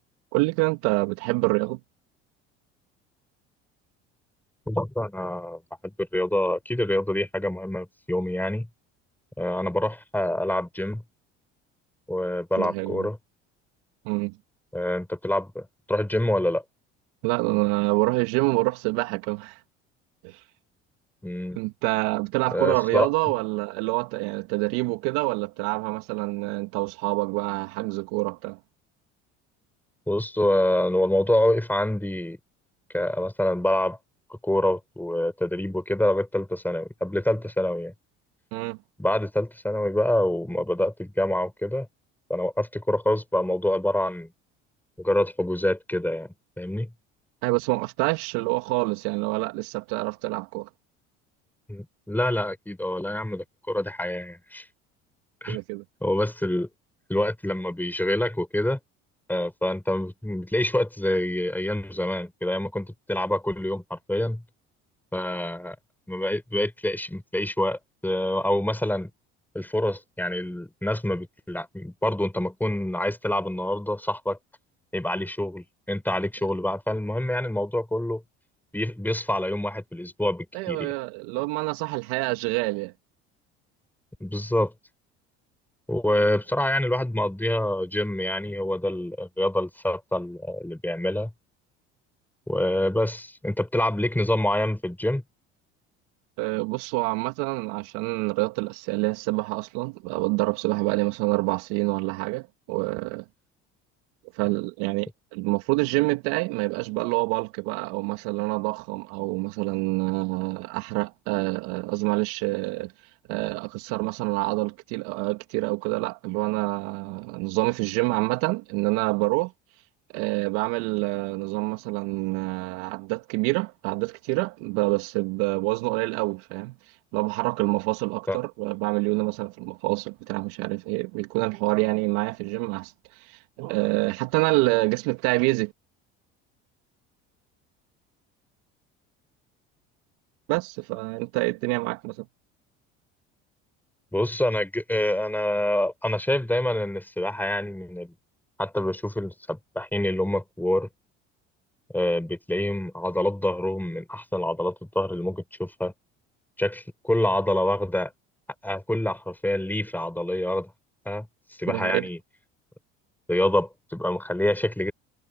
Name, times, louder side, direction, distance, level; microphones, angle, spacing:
voice 1, 0.3-1.8 12.6-13.1 14.0-14.3 17.2-19.6 20.2-20.4 21.5-28.6 38.5-38.8 47.4-50.7 55.5-55.8 80.5-82.9 86.1-86.3 96.4-103.2 104.4-112.9 113.3-119.5 120.1-126.8 127.1-132.9 133.3-135.7 140.5-142.2 161.7-162.1, right 25 dB, 75° right, 3.2 m, -27 dB
voice 2, 4.7-8.7 9.4-11.0 12.1-13.2 14.7-16.6 21.2-21.6 22.5-23.1 30.1-32.4 32.9-34.0 34.3-37.9 39.0-41.9 42.3-44.3 45.0-46.9 51.7-54.6 55.4-55.6 56.0-56.7 57.1-58.8 59.3-64.4 65.1-65.8 66.1-69.1 69.5-74.4 74.9-78.2 78.7-80.9 84.2-84.7 85.9-91.3 92.5-95.2 128.3-128.4 144.1-148.1 148.6-150.9 151.9-155.9 156.6-158.1 158.6-160.7 161.0-161.3 161.6-162.2 163.3-164.9, left 1 dB, 5° left, 7.7 m, -26 dB
hypercardioid pair, 75°, 34 cm